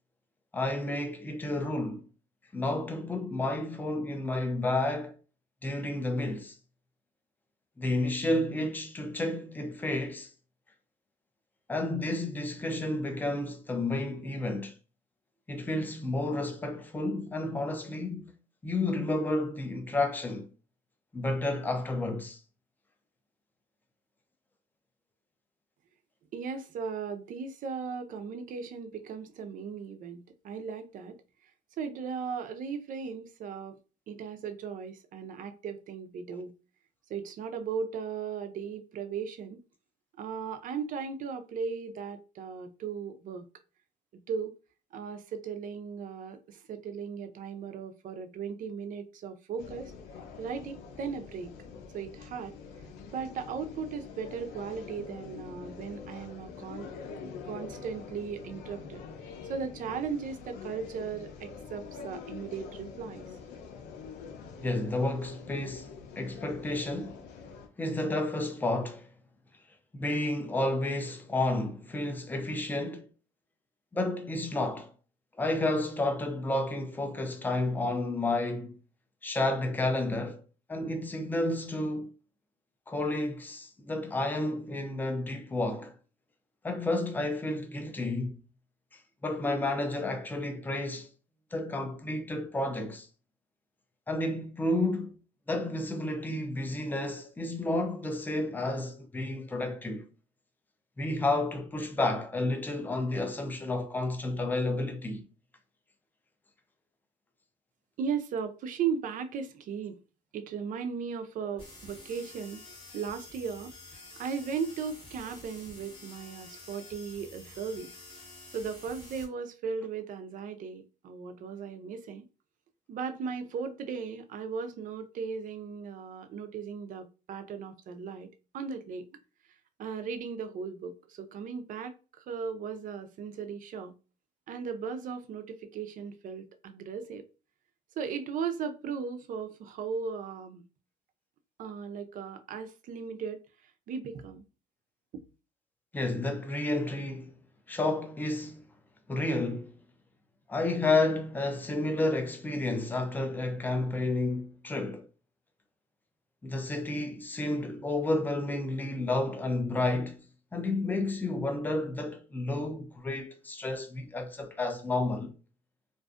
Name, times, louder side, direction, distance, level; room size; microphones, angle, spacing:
voice 1, 0.5-2.0 2.5-5.1 5.6-6.6 7.8-10.3 11.7-14.7 15.5-18.3 18.6-20.5 21.1-22.4 64.6-67.2 67.8-69.1 69.9-73.1 73.9-74.9 75.4-78.8 79.2-80.4 80.7-82.1 82.9-86.0 86.6-88.4 89.2-91.1 91.5-93.1 94.1-95.2 95.5-100.1 101.0-105.2 145.9-147.4 147.7-148.6 149.1-149.7 150.5-155.0 156.4-160.2 160.5-165.3, left 2 dB, 10° left, 0.4 m, -31 dB
voice 2, 26.3-31.2 31.8-33.8 34.1-36.5 37.1-39.6 40.2-43.5 44.3-44.5 44.9-49.9 50.4-51.5 51.9-52.6 53.1-56.9 57.2-59.0 59.5-63.3 108.0-110.0 110.3-112.6 112.9-113.8 114.2-117.9 118.5-122.2 122.9-129.0 129.8-133.9 134.5-137.3 138.0-140.6 141.6-144.4, right 6 dB, 50° right, 0.4 m, -37 dB
sound 1, 49.6-67.7, left 6 dB, 85° left, 0.5 m, -45 dB
sound 2, 111.6-119.2, left 2 dB, 30° left, 1.3 m, -49 dB
2.5 x 2.3 x 2.4 m
cardioid pair, 110°, 17 cm